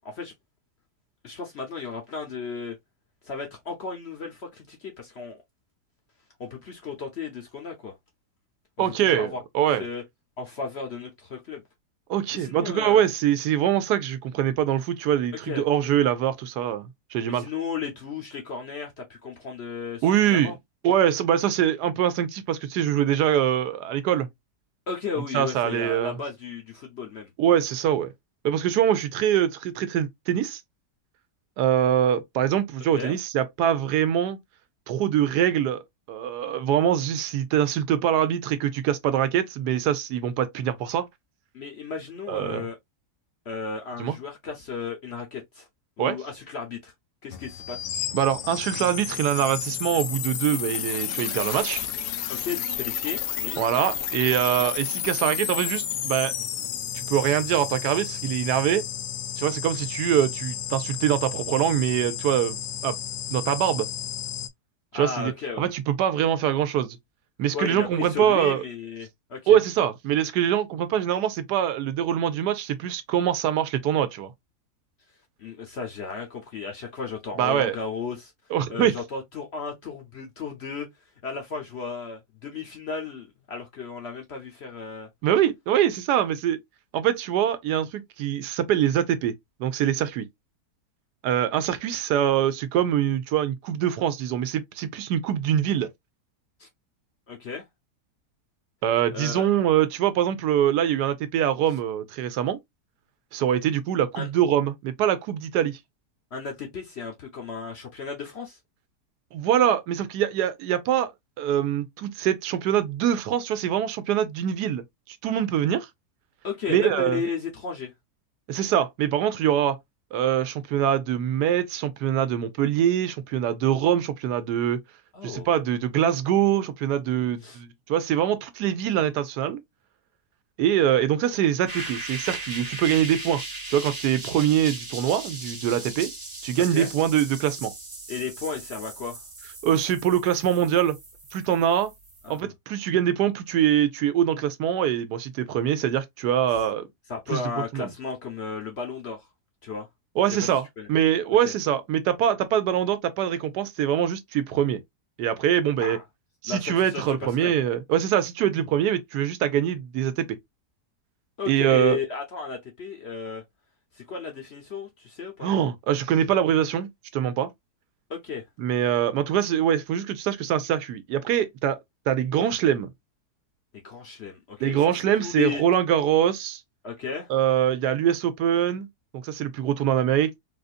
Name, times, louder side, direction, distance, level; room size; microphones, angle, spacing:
voice 1, 1.2-2.8 3.2-5.4 6.4-7.9 8.8-10.0 10.4-11.6 12.3-13.0 15.4-15.6 17.3-20.5 24.9-27.3 32.9-33.2 41.5-42.8 43.5-45.7 46.0-46.9 47.2-47.9 52.3-53.6 64.9-65.7 67.5-69.6 75.4-78.3 78.7-80.9 81.2-85.1 96.6-96.7 97.3-97.6 99.1-99.5 104.1-104.3 106.3-108.6 116.4-117.9 125.1-125.5 127.4-127.6 136.7-136.9 138.1-139.2 142.2-142.5 147.1-149.3 149.6-149.9 150.2-150.5 150.8-150.9 151.4-151.5 155.8-156.0 156.4-157.6 161.4-163.4 163.9-165.5 168.1-168.4 173.7-175.6 176.8-177.3, left 5 dB, 55° left, 0.8 m, -34 dB
voice 2, 8.8-9.8 12.1-17.5 20.0-20.5 20.8-24.3 25.3-26.1 27.4-28.1 28.4-30.6 31.6-34.4 34.9-41.1 42.3-42.7 44.0-44.1 46.0-46.2 48.1-51.8 53.6-56.3 57.1-58.8 59.4-62.6 62.8-63.0 63.3-63.9 64.9-65.3 65.6-67.0 67.4-68.6 69.5-74.3 77.4-77.8 78.5-78.9 85.2-86.6 86.9-89.3 89.6-90.3 91.2-95.9 98.8-102.6 103.3-105.8 109.3-111.1 111.4-114.8 115.2-115.9 116.7-117.2 118.5-119.8 120.1-124.8 125.2-129.6 130.6-133.4 133.7-136.1 136.4-137.7 139.6-141.0 141.3-141.9 142.3-146.8 147.3-147.4 147.7-147.9 150.2-154.8 155.2-156.0 156.4-160.4 161.5-162.0 165.4-167.5 168.6-171.8 172.1-172.9 174.6-176.6 177.3-178.9 179.1-180.4, right 10 dB, 80° right, 1.2 m, -23 dB
sound 1, 47.3-64.5, left 10 dB, 85° left, 1.2 m, -32 dB
sound 2, 131.7-142.4, right 2 dB, 30° right, 1.0 m, -38 dB
4.0 x 2.5 x 2.4 m
omnidirectional pair, 1.8 m